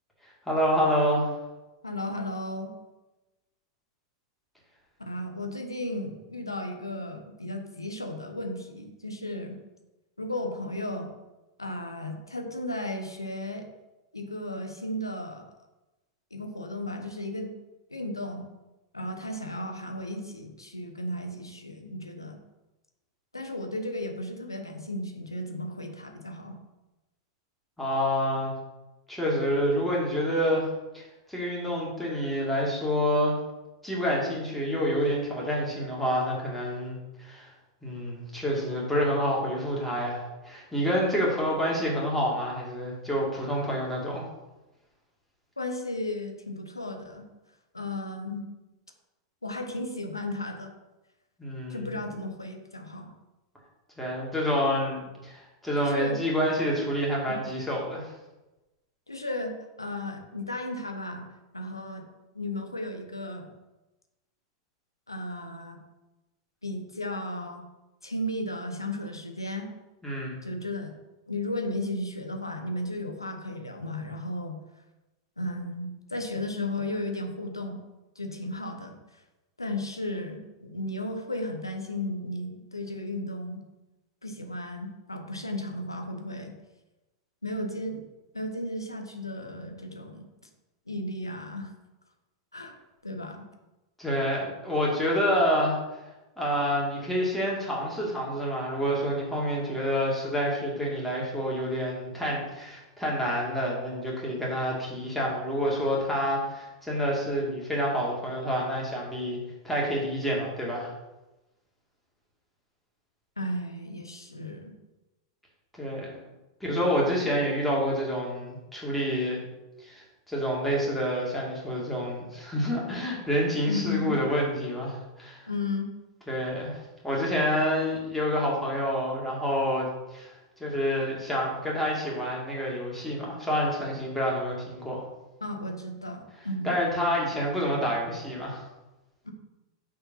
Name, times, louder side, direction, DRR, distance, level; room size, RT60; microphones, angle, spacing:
voice 1, 0.5-1.3 27.8-28.5 29.1-30.7 30.9-33.3 33.8-37.5 37.8-44.2 51.4-51.9 54.0-58.1 70.0-70.4 94.0-95.8 96.4-109.4 109.6-110.9 115.8-116.2 116.6-119.4 119.8-125.4 126.3-130.3 130.6-135.0 136.6-138.6, equal, 5° left, -4 dB, 2.4 m, -28 dB
voice 2, 1.8-2.7 5.0-9.6 10.2-11.1 11.6-13.7 14.1-15.4 16.3-17.5 17.9-18.5 18.9-22.4 23.3-26.6 45.6-47.2 47.7-48.5 49.4-50.7 51.7-53.1 55.8-56.2 57.3-57.5 59.1-61.3 61.5-62.0 62.3-63.5 65.1-65.8 66.6-67.7 68.0-69.7 70.4-71.0 71.3-74.6 75.4-77.8 78.1-79.0 79.6-83.6 84.2-86.5 87.4-88.0 88.3-90.3 90.9-91.7 92.5-92.7 93.0-93.5 113.4-114.7 123.7-124.2 125.5-125.9 135.4-136.8 139.2-139.3, left 1 dB, 85° left, 4 dB, 1.0 m, -34 dB
6.2 x 4.9 x 5.6 m, 1.0 s
figure-of-eight pair, 90°, 2 cm